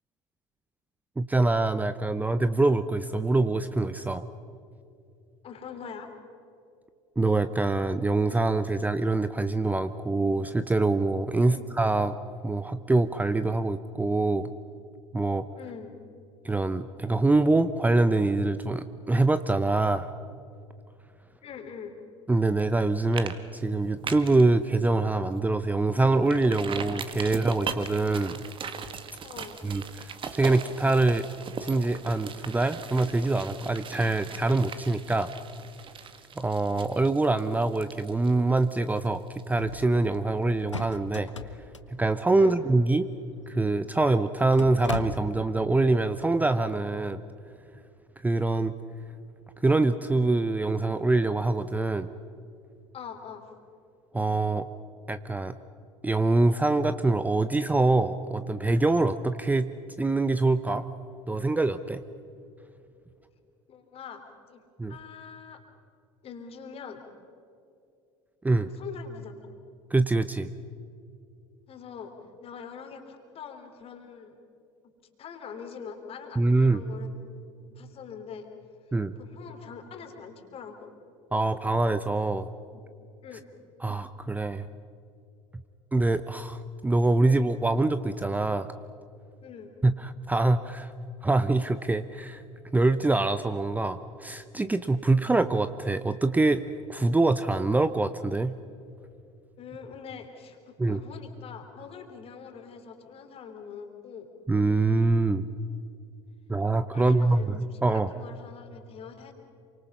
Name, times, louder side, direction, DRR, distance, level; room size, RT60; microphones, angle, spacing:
voice 1, 1.2-4.3 7.2-12.1 12.4-14.5 15.1-15.5 16.4-20.1 22.3-28.4 29.6-31.2 31.6-35.3 36.4-41.3 42.0-43.1 43.5-47.2 48.2-48.7 49.6-52.1 54.1-54.7 55.1-55.5 56.0-59.7 60.0-60.8 61.3-62.0 64.8-65.0 68.4-68.7 69.9-70.5 76.4-76.8 78.9-79.2 81.3-82.5 83.8-84.7 85.9-88.7 89.8-90.9 91.2-92.4 92.7-96.6 96.9-98.5 100.8-101.0 104.5-105.5 106.5-108.1, right 2 dB, 10° right, 12 dB, 0.8 m, -24 dB
voice 2, 5.4-6.1 11.4-11.6 15.6-16.0 21.4-22.0 29.2-29.6 42.4-42.6 52.9-53.5 63.7-65.6 66.2-67.0 68.6-69.5 71.7-72.1 72.4-74.3 75.2-77.2 77.7-78.5 78.8-80.9 83.2-83.5 83.9-84.0 89.4-89.7 99.6-104.3 106.9-109.3, left 6 dB, 40° left, 6 dB, 3.4 m, -43 dB
sound 1, 22.6-22.8 23.1-23.3 23.6-24.4 24.9-25.0 25.4-25.5 26.3-39.8 40.1-40.2, right 6 dB, 35° right, 1.7 m, -39 dB
sound 2, 39.6-40.2 40.5-42.6 43.5-43.6 43.8-43.9 44.4-45.6, left 4 dB, 85° left, 1.0 m, -38 dB
28.0 x 25.0 x 5.6 m, 2.5 s
figure-of-eight pair, 65°, 15 cm